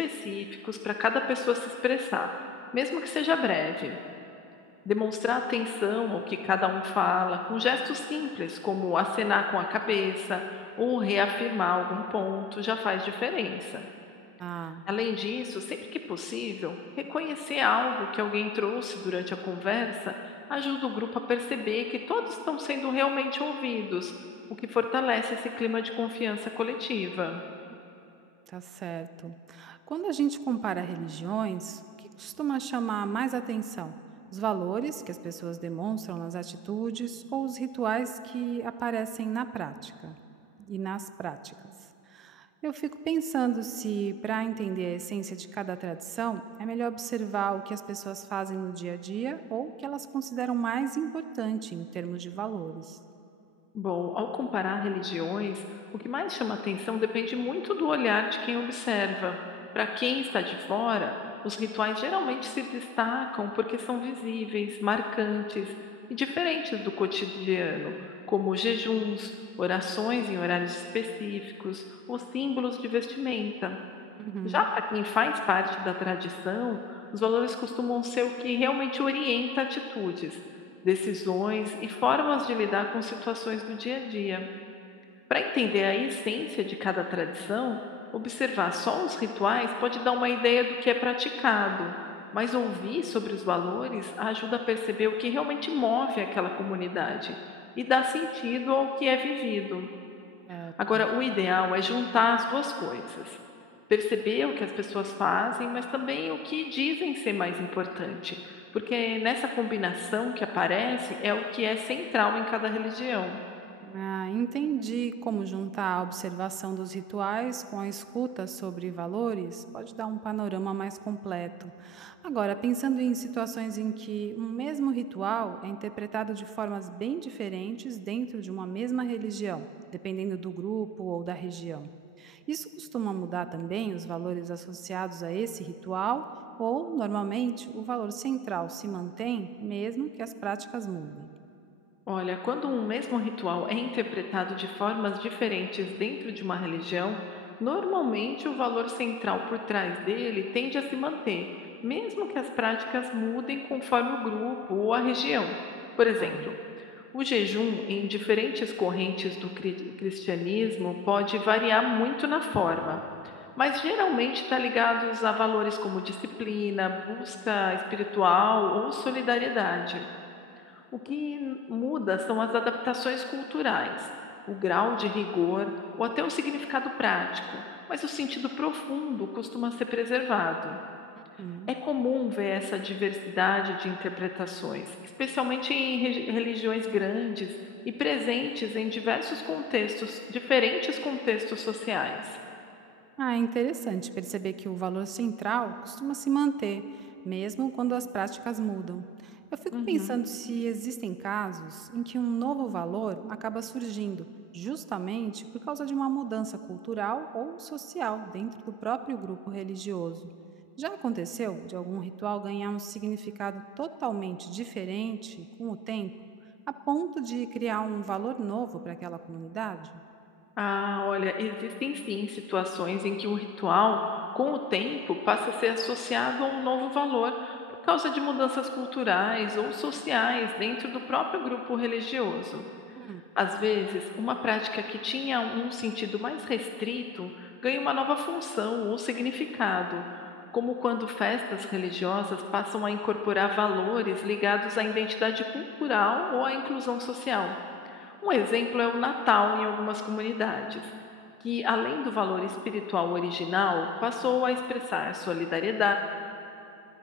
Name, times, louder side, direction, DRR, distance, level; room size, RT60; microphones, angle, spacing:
voice 1, 0.0-2.3 2.7-4.0 4.9-13.8 14.6-16.8 17.1-24.1 24.6-27.4 53.7-59.4 59.8-61.1 61.4-65.7 66.1-67.9 68.3-69.3 69.6-73.8 74.4-80.4 80.8-84.5 85.3-87.8 88.1-91.9 92.3-97.3 97.8-99.9 100.5-103.4 103.9-113.4 142.1-151.5 151.8-155.6 156.0-170.1 171.1-174.1 174.5-175.7 176.0-177.6 177.9-180.8 181.7-187.6 187.9-192.4 199.7-200.1 220.6-232.6 233.4-247.6 247.9-250.9 251.4-255.9, left 6 dB, 25° left, 7 dB, 0.6 m, -29 dB
voice 2, 14.4-14.8 28.5-33.9 34.3-40.2 40.6-41.5 42.1-53.0 74.2-74.6 100.5-101.1 113.8-129.7 129.9-131.9 132.2-136.2 136.6-141.3 156.2-156.4 181.2-181.7 193.2-204.3 204.5-210.2 210.8-216.1 216.7-219.9 233.0-233.2, right 8 dB, 30° right, 13 dB, 0.5 m, -32 dB
21.0 x 10.5 x 4.3 m, 2.8 s
figure-of-eight pair, 90°, 0 cm